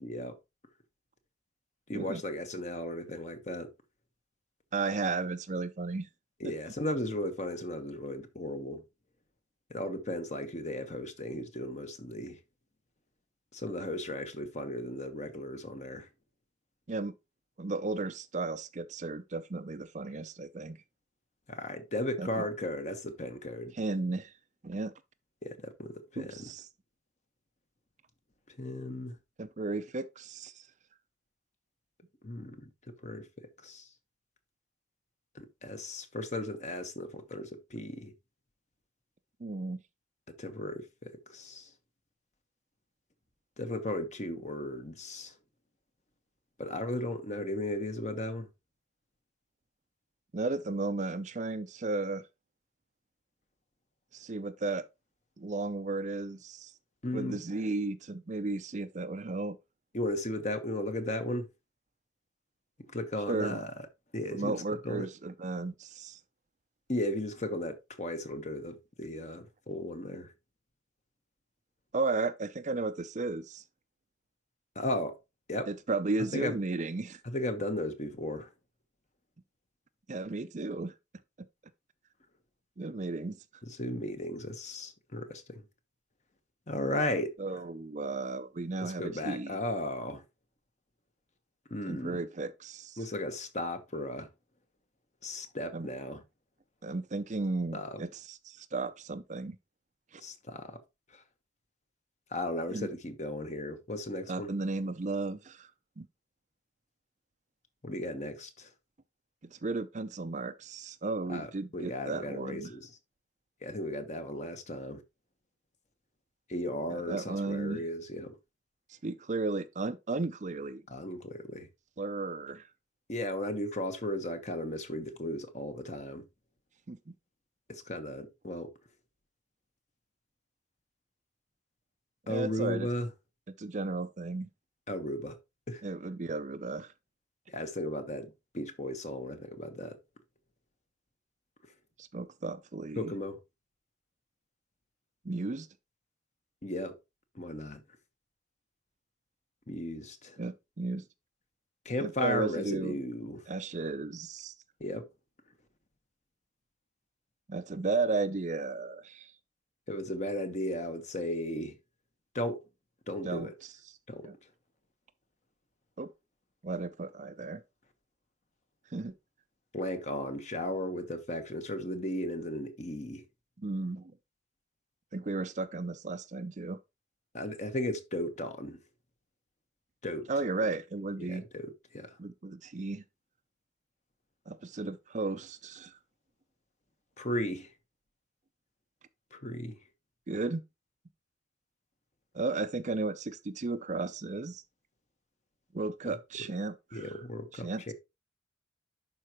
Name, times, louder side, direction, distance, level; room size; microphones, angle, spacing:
voice 1, 0.0-0.4 1.9-3.7 6.4-8.8 9.7-12.4 13.5-16.1 21.5-23.7 25.4-26.5 28.6-29.1 32.2-32.7 33.0-33.9 35.3-38.1 40.3-41.7 43.6-45.3 46.6-48.5 57.0-57.4 59.9-61.5 62.9-63.7 64.1-65.1 66.9-70.3 74.7-75.2 75.5-75.7 76.3-76.6 77.2-78.5 83.6-85.6 86.7-87.4 88.8-90.2 91.7-92.2 93.0-94.3 95.2-96.2 97.7-98.0 100.2-100.8 101.1-101.2 102.3-104.5 107.8-108.7 111.3-111.5 111.7-112.9 113.6-115.0 116.5-118.4 120.9-121.7 123.1-126.2 127.7-128.7 132.3-133.1 134.9-135.4 135.7-135.8 137.5-140.0 143.0-143.4 146.6-147.0 147.3-147.8 149.7-150.4 151.8-153.5 154.8-155.1 159.9-161.7 162.3-162.6 163.1-163.5 164.1-164.3 169.7-173.2 177.3-178.8 180.0-180.3 181.2-182.2 187.2-187.7 189.3-189.7 196.0-196.5 196.9-197.9, left 1 dB, 35° left, 1.1 m, -36 dB
voice 2, 4.7-6.1 6.4-6.5 16.9-17.1 17.6-20.8 22.2-22.4 23.7-24.3 24.6-24.9 26.2-26.7 29.4-30.6 39.4-39.8 50.3-52.2 54.1-54.8 55.4-56.7 57.1-59.6 63.3-63.6 64.3-66.2 71.9-73.6 75.7-77.2 80.1-80.9 81.4-81.5 82.8-83.4 87.4-89.6 91.9-93.0 95.7-95.9 96.8-99.6 100.1-100.2 102.7-102.9 104.3-105.7 106.0-106.1 109.4-112.7 116.9-117.8 119.0-120.8 122.0-122.7 126.9-127.1 132.3-132.9 133.6-134.5 135.8-136.9 142.0-143.1 145.2-145.7 150.4-151.0 152.0-152.9 153.5-154.5 157.5-159.3 163.2-163.5 164.2-164.3 166.0-166.1 166.6-167.6 168.9-169.1 173.6-174.1 175.1-176.8 180.3-181.4 182.2-183.0 184.5-186.0 190.3-190.6 192.3-194.6 195.7-197.2 197.5-197.9, right 3 dB, 40° right, 0.5 m, -34 dB
11.0 x 4.6 x 3.0 m
head